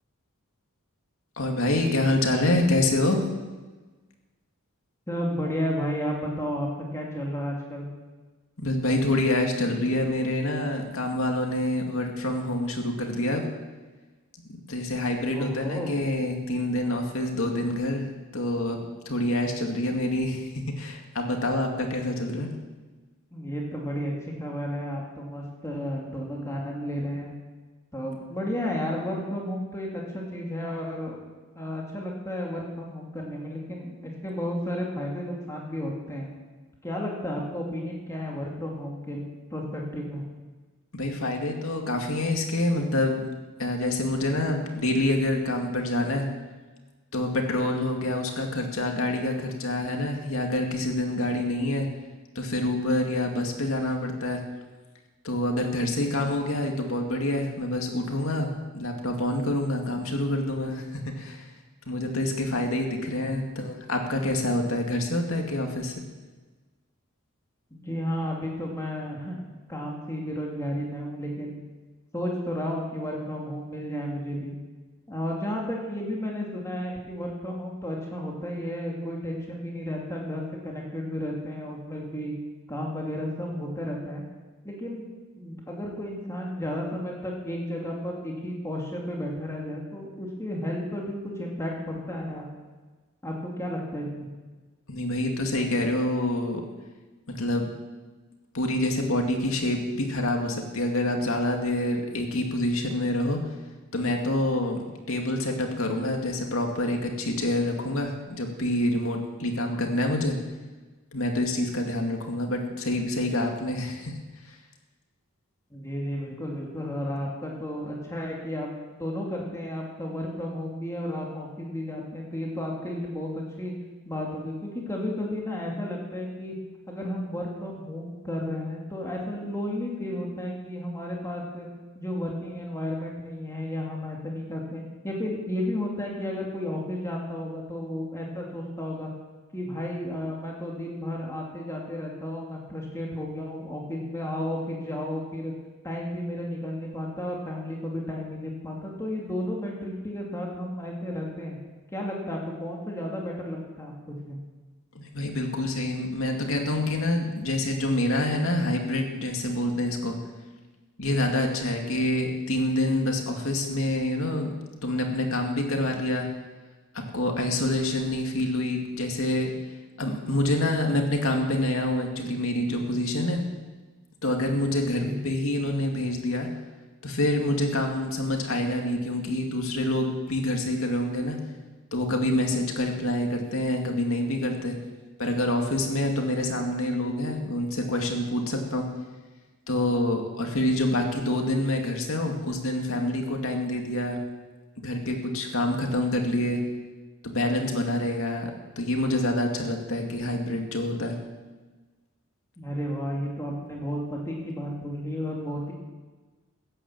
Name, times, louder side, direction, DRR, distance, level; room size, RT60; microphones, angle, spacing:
voice 1, 1.4-3.2 8.6-13.4 14.5-18.0 18.3-22.5 40.9-43.3 43.6-46.3 47.1-51.9 52.4-54.4 55.2-61.5 61.9-65.9 94.9-96.6 97.3-97.7 98.5-103.4 103.9-104.8 105.1-110.4 111.1-114.1 154.9-160.2 161.0-164.5 164.8-166.3 166.9-169.5 170.0-173.4 174.2-176.5 177.0-181.4 181.9-184.8 185.2-188.9 189.7-194.2 194.8-196.6 197.2-198.5 198.8-201.2, left 1 dB, 80° left, 2 dB, 2.4 m, -27 dB
voice 2, 5.1-7.9 15.3-15.9 23.3-27.3 27.9-31.2 31.6-36.3 36.8-39.2 39.5-40.2 62.6-63.4 67.7-69.4 69.7-71.6 72.1-74.5 75.1-82.3 82.7-84.2 84.6-85.1 85.4-92.4 93.2-94.3 115.7-123.7 124.1-126.5 126.9-131.7 132.0-139.1 139.5-145.5 145.8-151.6 151.9-154.4 174.9-175.4 202.6-205.7, left 1 dB, 15° left, -2 dB, 2.6 m, -33 dB
16.0 x 10.0 x 7.4 m, 1.3 s
head